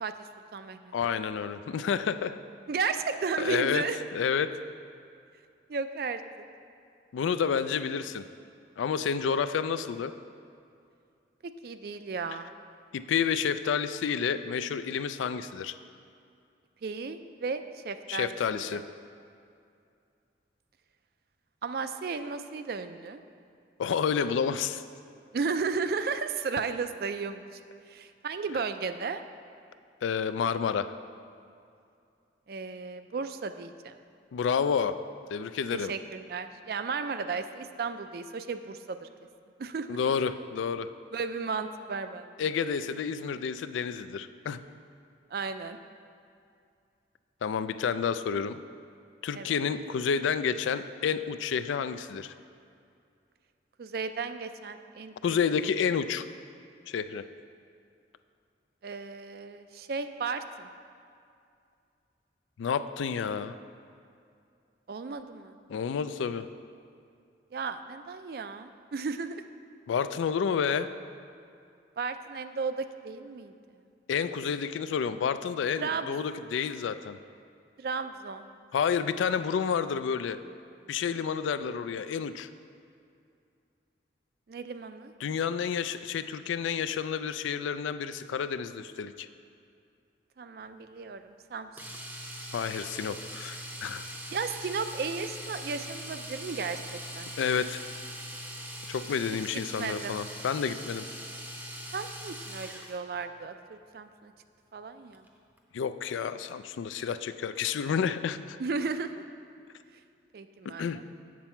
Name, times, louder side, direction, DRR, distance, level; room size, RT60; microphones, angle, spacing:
voice 1, 0.0-0.9 2.7-4.0 5.7-6.2 11.4-12.5 16.8-18.8 21.6-23.2 25.3-27.6 27.9-29.2 32.5-34.0 35.7-39.1 39.6-40.0 41.1-42.3 45.3-45.8 49.3-49.7 53.8-55.4 58.8-60.7 64.9-65.6 67.5-69.4 72.0-73.5 75.8-76.2 77.8-78.5 84.5-85.1 90.4-91.7 94.3-97.3 99.8-100.2 101.9-104.3 104.7-105.2 108.6-109.1 110.3-110.9, right 5 dB, 55° right, 10 dB, 0.3 m, -34 dB
voice 2, 0.9-2.4 3.4-3.9 4.1-4.6 7.1-8.3 8.8-10.1 12.9-15.8 18.1-18.8 23.8-24.8 30.0-30.9 34.3-35.0 35.3-35.9 39.9-40.9 42.4-44.6 47.4-48.6 49.2-52.3 55.2-56.3 56.9-57.3 62.6-63.6 65.7-66.5 69.9-70.9 74.1-77.2 78.7-80.4 80.9-82.5 85.2-89.3 92.5-94.1 97.4-97.8 98.9-101.1 105.7-108.6 110.8-111.0, left 6 dB, 85° left, 12 dB, 0.3 m, -30 dB
Domestic sounds home sounds, 91.8-103.0 105.1-105.3 105.6-105.7, equal, 10° right, 0.6 m, -41 dB
7.4 x 7.0 x 4.4 m, 2.4 s
head